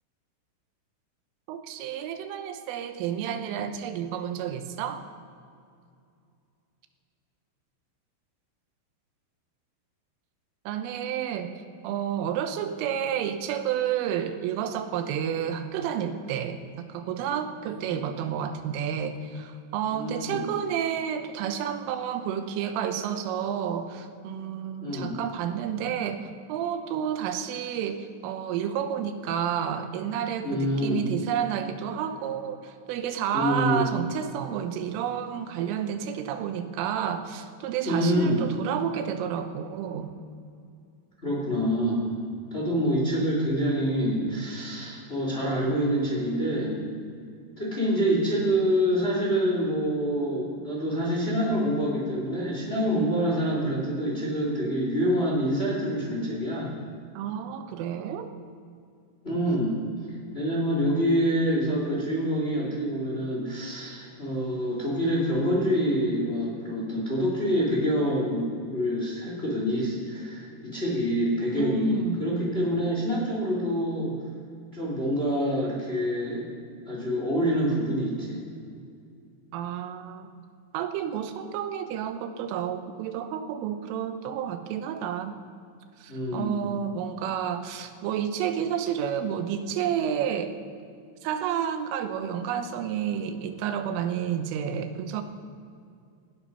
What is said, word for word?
혹시 헤르만헤세의 데미안이라는 책 읽어본 적 있어? 나는 어, 어렸을 때 이 책을 읽었었거든. 학교 다닐 때. 아까 고등학교 때 읽었던 것 같은데. 어, 근데 최근에 또 다시 한번 볼 기회가 있어서 음, 잠깐 봤는데 어, 또 다시 어, 읽어보니까 옛날에 그 느낌이 되살아나기도 하고 또 이게 자아 정체성 뭐 이제 이런 관련된 책이다 보니까 또 내 자신을 또 돌아보게 되더라고. 그렇구나. 나도 뭐 이 책을 굉장히 어, 잘 알고 있는 책인데, 특히 이제 이 책은 사실은 뭐, 나도 사실 신앙을 공부하기 때문에 신앙을 공부하는 사람들한테도 이 책은 되게 유용한 인사이트를 주는 책이야. 아, 그래? 음, 왜냐면 여기에서 그 주인공이 어떻게 보면은, 어, 독일의 경건주의와 그런 어떤 도덕주의의 배경을 했거든. 이, 이 책이 배경이. 음, 그렇기 때문에 신학적으로도 좀 뭔가 이렇게 아주 어울리는 부분이 있지. 아, 하긴 뭐 성경에 대한 것도 나오기도 하고 뭐 그랬던 것 같긴 하다. 음, 어, 뭔가 뭐 이 책이 사실은 뭐 니체 사상과 뭐 연관성이 있다라고 많이 이제 분석하는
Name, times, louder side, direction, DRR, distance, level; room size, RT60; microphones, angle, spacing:
voice 1, 1.5-5.0 10.7-11.5 11.8-40.1 57.2-58.3 71.6-72.7 79.5-80.3 80.7-85.4 86.0-90.5 91.2-95.2, right 9 dB, 90° right, 8 dB, 3.5 m, -30 dB
voice 2, 17.7-18.0 19.9-20.5 24.8-25.2 30.4-31.0 33.3-33.9 37.8-38.4 41.2-42.1 42.5-46.8 47.6-56.7 59.2-59.8 60.3-74.1 74.7-76.5 76.8-78.4 86.1-86.6, equal, 15° left, -4 dB, 2.6 m, -26 dB
17.5 x 11.0 x 5.6 m, 2.4 s
omnidirectional pair, 5.6 m